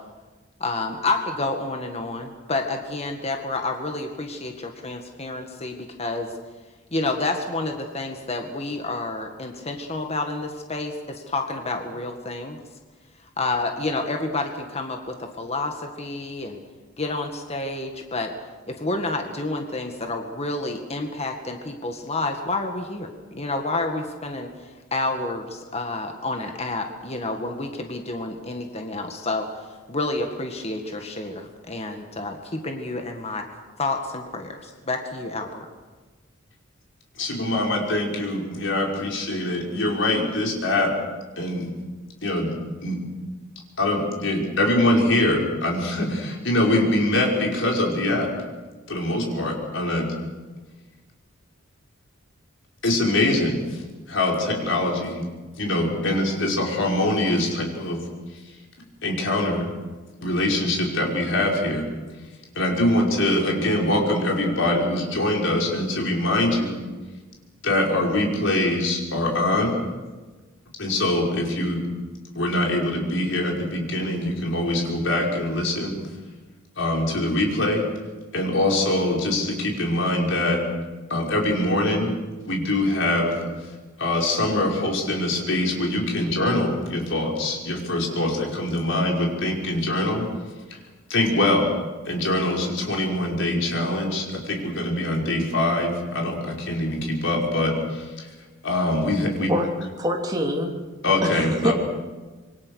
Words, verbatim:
Um, I could go on and on, but again, Deborah, I really appreciate your transparency because, you know, that's one of the things that we are intentional about in this space is talking about real things. Uh, you know, everybody can come up with a philosophy and get on stage, but if we're not doing things that are really impacting people's lives, why are we here? You know, why are we spending hours uh, on an app, you know, when we could be doing anything else? So really appreciate your share and uh, keeping you in my thoughts and prayers. Back to you, Albert. Supermom, I thank you. Yeah, I appreciate it. You're right. This app, and you know, I don't. Everyone here, I, you know, we we met because of the app for the most part. And it's amazing how technology, you know, and it's, it's a harmonious type of encounter. Relationship that we have here. And I do want to again welcome everybody who's joined us and to remind you that our replays are on. And so if you were not able to be here at the beginning, you can always go back and listen um, to the replay. And also just to keep in mind that um, every morning we do have uh, Summer hosting a space where you can journal your thoughts, your first thoughts that come to mind, but think and journal. Think well and journal is a twenty-one day challenge. I think we're gonna be on day five. I don't, I can't even keep up, but um, we, we- fourteen. Okay.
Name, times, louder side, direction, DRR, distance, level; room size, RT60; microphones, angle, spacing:
voice 1, 0.6-6.3 6.9-12.6 13.4-16.6 17.0-18.3 18.7-24.5 24.9-29.5 29.9-33.4 33.8-35.7, left 2 dB, 30° left, 4 dB, 2.0 m, -29 dB
voice 2, 37.2-40.9 41.4-41.7 42.2-42.5 42.8-43.0 43.8-48.3 48.9-50.1 52.8-53.6 54.1-55.3 55.6-58.0 59.0-59.7 60.2-61.9 62.6-66.8 67.6-69.7 70.8-71.8 72.4-76.0 76.8-77.8 78.3-80.7 81.1-82.1 82.4-83.3 84.0-90.3 91.1-91.7 92.1-98.3 98.6-99.6 101.0-101.7, left 1 dB, 65° left, 0 dB, 5.5 m, -23 dB
voice 3, 99.5-100.7 101.2-101.7, equal, 20° right, 1 dB, 3.3 m, -25 dB
26.5 x 23.5 x 6.6 m, 1.3 s
head